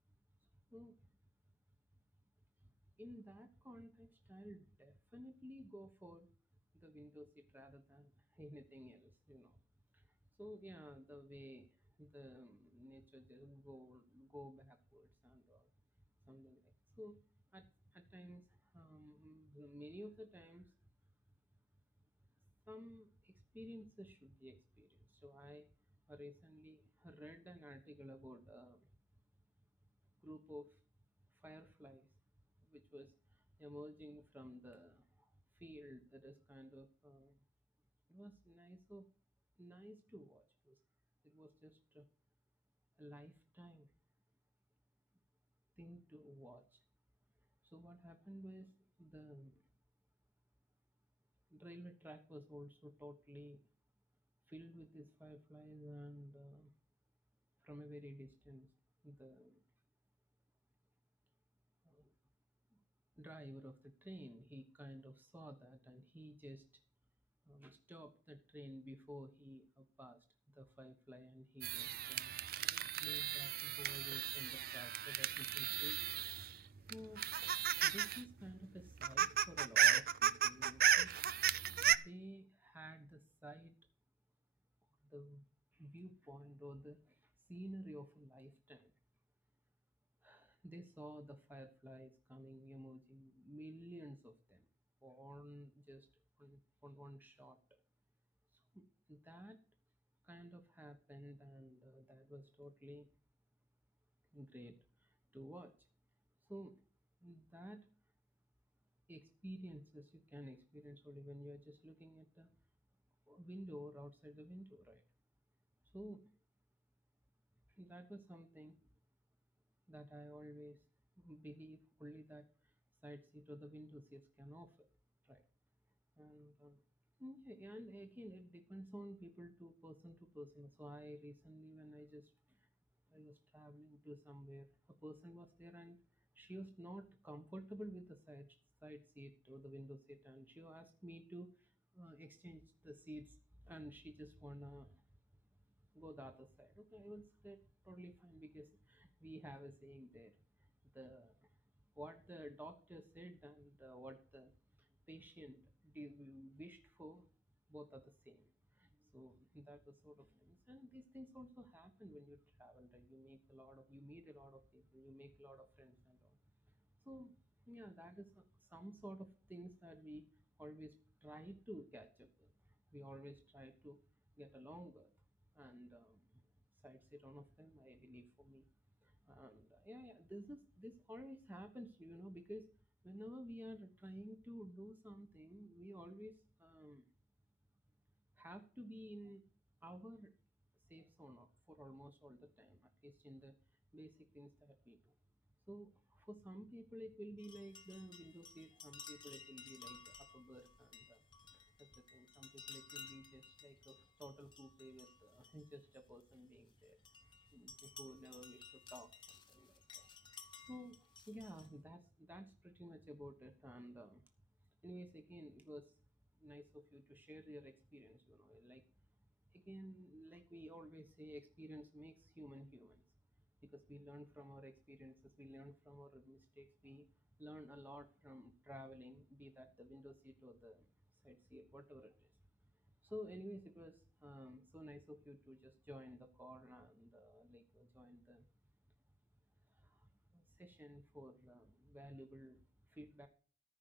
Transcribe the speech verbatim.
Oh, in that context, I'll definitely go for the window seat rather than anything else, you know. So yeah, the way the um, nature just go go backwards and all, something like so. At at times, um, many of the times, some experiences should be experienced. So I recently read an article about a group of fireflies which was emerging from the field. That is kind of uh, it was nice of nice to watch. It was, it was just uh, a lifetime thing to watch. So what happened was the railway track was also totally filled with these fireflies, and uh, from a very distance, the driver of the train, he kind of saw that, and he just um, stopped the train before he uh, passed the firefly, and he just uh, made that borders on the track so that he can take. So this is kind of a sight for a lot of people, you know. They had the sight, the viewpoint, or the scenery of a lifetime. They saw the fireflies coming, emerging, millions of them on just on, on one shot. So that kind of happened, and uh, that was totally great to watch. So that experiences you can experience only when you are just looking at the window or outside the window, right? So that was something that I always believe only that side seat or the window seats can offer, right? And um, yeah, and again, it depends on people to person to person. So I recently, when I just I was traveling to somewhere, a person was there, and she was not comfortable with the side side seat or the window seat, and she asked me to uh, exchange the seats, and she just wanna go the other side. Okay, I was that totally fine because we have a saying there. The what the doctor said and uh, what the patient de- wished for, both are the same. So that was sort of things, and these things also happen when you travel. Right, you make a lot of you meet a lot of people, you make a lot of friends and all. So yeah, that is some sort of things that we always try to catch up with. We always try to get along with, and um, side sit one of them, I believe for me. And uh, yeah, yeah, this is this always happens, you know, because whenever we are trying to do something, we always um, have to be in our safe zone of- for almost all the time, at least in the basic things that we do. So for some people it will be like the window seat, some people it will be like the upper berth and uh, everything. Some people it will be just like a total coupe with uh, just a person being there, mm, who never wish to talk, something like that. So yeah, that's that's pretty much about it. And um, anyways, again, it was nice of you to share your experience. You know, like again, like we always say, experience makes human humans because we learn from our experiences, we learn from our mistakes, we learn a lot from traveling, be that the window seat or the side seat, whatever it is. So, anyways, it was um, so nice of you to just join the call and uh, like uh, join the session for um, valuable feedback.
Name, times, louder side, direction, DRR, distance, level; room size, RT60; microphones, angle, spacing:
voice 1, 0.7-1.1 2.6-6.3 6.7-9.6 9.9-15.7 16.2-17.2 17.5-20.7 22.7-25.7 26.1-28.9 30.2-30.8 31.3-32.1 32.6-37.4 38.1-39.1 39.6-40.8 41.2-42.0 43.0-43.9 45.8-46.8 47.6-49.6 51.5-53.6 54.5-56.7 57.6-58.7 59.0-59.6 61.8-62.1 62.7-62.8 63.2-66.7 67.4-72.3 73.0-76.2 76.9-77.3 77.8-81.1 81.4-83.7 85.0-85.5 85.7-88.9 90.2-94.7 95.0-96.1 96.4-97.8 98.5-99.6 100.2-103.1 104.3-105.9 106.4-106.8 107.2-107.9 109.1-112.5 113.3-115.0 115.9-116.3 117.7-118.9 119.9-120.8 121.2-122.7 123.0-124.9 125.2-125.4 126.2-126.8 127.2-132.7 133.1-145.1 145.9-150.7 150.9-151.6 151.9-154.5 154.8-157.3 157.7-174.0 174.3-175.1 175.5-176.4 176.7-178.7 179.0-182.7 183.0-187.1 188.3-189.4 189.8-190.3 190.8-193.6 193.9-195.1 195.7-201.3 201.5-210.1 210.6-214.2 214.8-216.0 216.3-218.8 219.5-223.0 223.6-227.1 227.4-232.3 232.8-238.5 239.7-243.3, equal, 10° right, 6 dB, 1.1 m, -55 dB
sound 1, 71.6-76.6 76.9-78.2 78.5-78.6 78.9-82.0, right 9 dB, 50° right, 0.5 m, -35 dB
horse's bell, 197.4-206.2 206.7-211.7, left 5 dB, 25° left, 1.0 m, -57 dB
14.0 x 5.4 x 8.0 m, 0.40 s
head